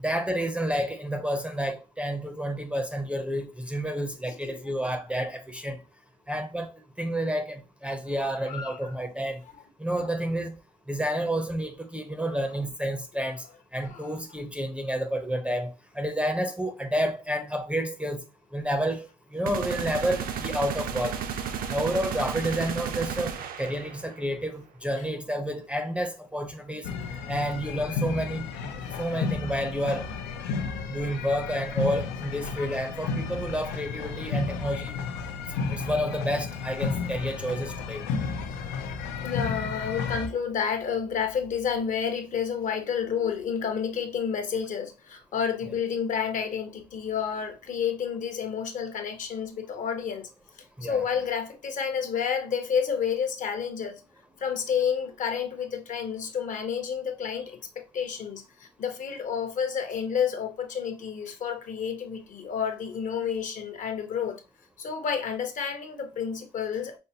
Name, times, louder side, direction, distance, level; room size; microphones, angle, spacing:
voice 1, 0.0-5.8 6.3-6.7 7.0-9.4 9.8-10.6 10.9-13.4 13.7-18.2 18.5-21.2 21.7-26.9 27.3-28.5 29.0-30.1 30.9-35.0 35.7-38.1 50.8-51.0, equal, 5° right, 0.5 m, -30 dB
voice 2, 4.3-4.6 8.5-8.8 10.0-10.1 13.9-14.0 39.2-50.3 50.8-54.0 54.4-64.4 64.8-66.9, left 7 dB, 50° left, 0.7 m, -30 dB
sound 1, 19.5-24.2, right 7 dB, 60° right, 0.5 m, -33 dB
sound 2, 26.8-40.3, left 5 dB, 90° left, 0.5 m, -32 dB
5.3 x 2.0 x 2.7 m
cardioid pair, 110°, 17 cm